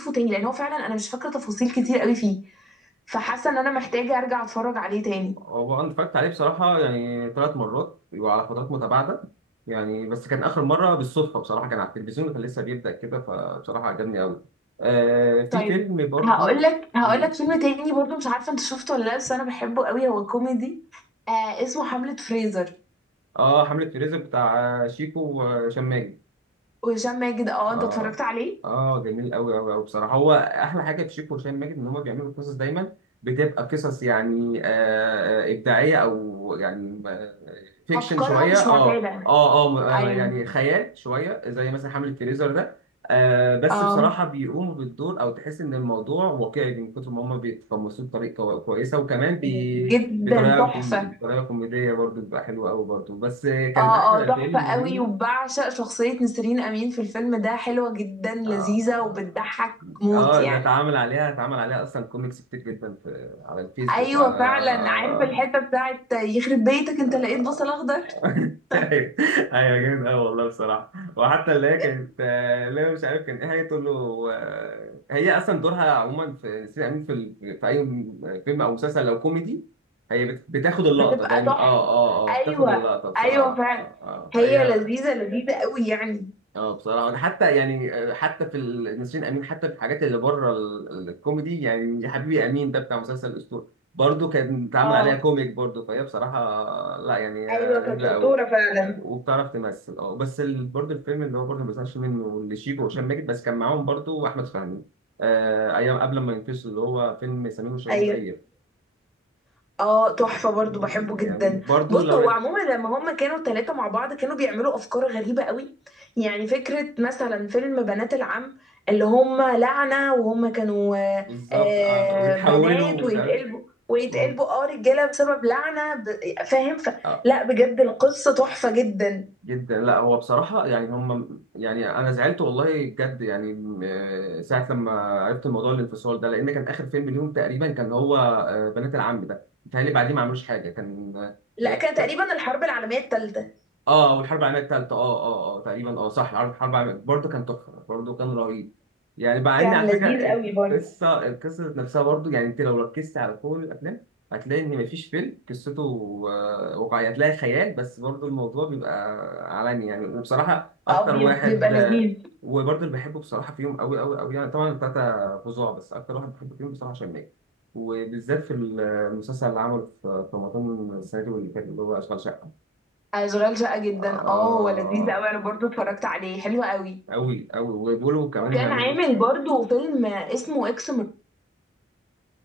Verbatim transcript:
تاني، لان هو فعلا انا مش فاكره تفاصيل كتير قوي فيه، فحاسه ان انا محتاجه ارجع اتفرج عليه تاني. هو انا اتفرجت عليه بصراحه يعني ثلاث مرات وعلى فترات متباعده يعني، بس كان اخر مره بالصدفه بصراحه، كان على التلفزيون وكان لسه بيبدا كده، فبصراحه عجبني قوي. آه في طيب فيلم هقول برضو. لك هقول لك فيلم تاني برضو، مش عارفه انت شفته ولا لا، بس انا بحبه قوي، هو كوميدي. آه اسمه حملة فريزر. اه حملة فريزر بتاع شيكو وهشام ماجد. وهشام ماجد، اه انت اتفرجت اه عليه؟ اه جميل قوي قوي قوي بصراحه. هو احلى حاجه في شيكو وهشام ماجد ان هم بيعملوا قصص دايما بتبقى قصص يعني آه آه، ابداعيه او يعني فيكشن افكارها شويه، مش اه معتاده. اه اه آه، ايوه. يعني خيال شويه زي مثلا حمله فريزر ده. آه بس اه بصراحه بيقوموا بالدور، او تحس ان الموضوع واقعي من كتر ما هم بيتقمصوه بطريقه كو- كويسه، وكمان بي جدا بطريقه كوم- تحفه. بطريقه كوميديه برضه بتبقى حلوه قوي برضه. بس كان اه اه احلى تحفه فيلم قوي، ليهم. وبعشق شخصيه نسرين امين في الفيلم ده، حلوه جدا لذيذه اه وبتضحك موت اه ده يعني. اتعمل عليها اتعمل عليها اصلا كوميكس كتير جدا في على الفيسبوك ايوه وعلى فعلا، عارف آه الحته بتاعت يخرب بيتك انت لقيت بصل آه اخضر. ايوه ايوه جامد قوي والله بصراحه. وحتى اللي هي كانت آه، اللي هي مش عارف كان ايه، هي تقول له آه، هي اصلا دورها عموما في سيدي امين في ال- في اي فيلم او مسلسل لو كوميدي، هي بت- بتاخد اللقطه بتبقى دايما. اه تحفه. اه اه بتاخد ايوه اللقطه ايوه بصراحه. فعلا. اه آه، هي فهي لذيذه لذيذه قوي يعني. اه بصراحة أنا حتى يعني آه، حتى في ال- نسرين أمين، حتى في الحاجات اللي بره ال- ال- الكوميدي يعني، يا حبيبي أمين ده بتاع مسلسل الأسطورة برضه كان اتعمل عليها اه كوميك برضه، فهي بصراحة لا يعني آه، ايوه كانت جميلة أوي شطوره فعلا. وبتعرف تمثل. اه بس ال- برضه الفيلم اللي هو برضه ما بيزهقش منه اللي شيكو وهشام ماجد، بس كان معاهم برضه أحمد فهمي آه أيام قبل ما ينفصل، اللي هو فيلم سمير وشهير ايوه وبهير. اه تحفه برضو، بحبه يعني جدا. برضه بص لو هو عموما لما هم كانوا ثلاثه مع بعض كانوا بيعملوا افكار غريبه قوي. يعني فكره مثلا فيلم بنات العم، اللي هم لعنه وهم كانوا آه، بالظبط اه آه، ويتحولوا بنات ومش عارف. ويتقلبوا ويتقلبوا اه رجاله بسبب لعنه ب- فاهم ف... اه لا بجد القصه تحفه جدا. جدا. لا هو بصراحة يعني هم يعني أنا زعلت والله بجد يعني م- ساعة لما عرفت الموضوع الانفصال ده، لأن كان آخر فيلم ليهم تقريبا كان هو آه، بنات العم ده، بيتهيألي بعدين ما عملوش حاجة. كان لا كان اه تقريبا الحرب العالميه الثالثه. آه، والحرب العالمية التالتة اه اه اه تقريبا اه صح، الحرب الحرب العالمية برضه كان تحفة، برضه كان رهيب. يعني مع إن كان على فكرة لذيذ قوي برضه. القصة القصة نفسها برضه يعني، أنت لو ركزت على كل الأفلام هتلاقي إن مفيش فيلم قصته آه، واقعية، هتلاقي خيال بس برضه الموضوع بيبقى عالمي يعني. وبصراحة اه أكتر بي- واحد بيبقى آه، لذيذ. وبرضه اللي بحبه بصراحة فيهم أوي أوي أوي يعني، طبعا التلاتة فظاع، بس أكتر واحد بحبه فيهم بصراحة شماء. وبالذات في المسلسل اللي عمله في في رمضان السنة دي واللي فات، اللي هو أشغال شقة. اشغال شقه جدا، اه هو لذيذ قوي، آه انا برضو اتفرجت عليه حلو قوي. أوي أوي، وبيقولوا كمان وكان هيعملوا. عامل برضو فيلم اسمه اكس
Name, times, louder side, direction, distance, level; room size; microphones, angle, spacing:
voice 1, 0.0-2.4 3.1-5.3 15.5-15.8 16.2-20.7 21.3-22.7 26.8-28.5 37.9-39.2 39.9-40.3 43.7-44.1 49.4-51.0 53.8-59.7 60.0-60.6 63.9-68.1 68.7-68.8 71.8-71.9 80.9-81.7 82.3-82.8 83.1-83.9 84.3-86.3 94.8-95.1 97.5-99.0 107.9-108.2 109.8-115.7 116.2-118.5 118.9-121.2 121.5-123.6 123.9-126.9 127.2-129.2 141.6-143.4 149.6-150.8 160.9-162.1 173.1-177.0 178.4-181.0, equal, ahead, 3.3 m, -23 dB
voice 2, 5.5-9.3 9.7-14.4 14.8-16.6 17.0-17.3 23.3-26.2 27.7-28.1 28.6-32.9 33.2-42.8 43.1-50.0 50.2-55.1 58.5-58.8 59.0-59.1 59.8-65.4 67.1-67.2 67.5-67.6 68.1-79.6 80.1-84.9 86.5-93.7 93.9-98.4 99.0-104.8 105.2-108.4 110.7-112.3 121.2-123.4 124.1-124.3 127.0-127.2 129.4-139.4 139.7-141.3 141.6-142.1 143.9-148.7 149.2-150.4 150.7-154.0 154.3-162.1 162.4-167.2 167.7-172.5 173.9-175.2 177.1-179.0, right 4 dB, 85° right, 0.8 m, -24 dB
18.0 x 6.3 x 2.6 m
head